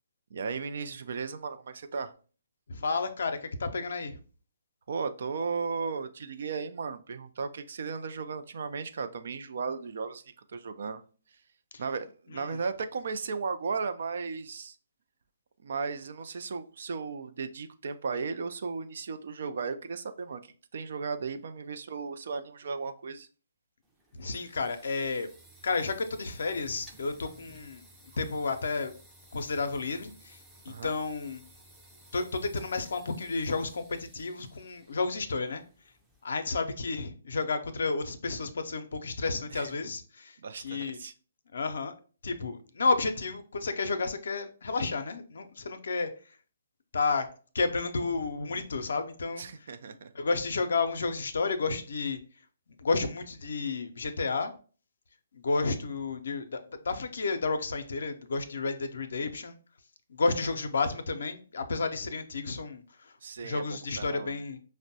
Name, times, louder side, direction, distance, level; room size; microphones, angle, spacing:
voice 1, 0.3-2.1 4.9-11.0 11.3-11.4 11.8-14.8 15.6-23.3 30.7-30.9 39.5-39.7 40.4-41.1 49.4-50.1 63.2-64.4, right 5 dB, 60° right, 0.3 m, -35 dB
voice 2, 2.7-4.2 12.3-12.4 24.1-25.3 25.6-27.8 28.2-28.9 29.3-30.4 30.7-31.4 32.1-35.6 36.2-41.0 41.5-41.9 42.2-46.1 46.9-47.3 47.5-49.4 50.1-52.2 52.7-54.5 55.3-59.6 60.1-63.1 63.4-64.6, left 3 dB, 65° left, 0.5 m, -31 dB
sound 1, 23.8-36.6, right 1 dB, 5° right, 0.5 m, -57 dB
5.0 x 2.1 x 2.7 m
figure-of-eight pair, 135°, 0 cm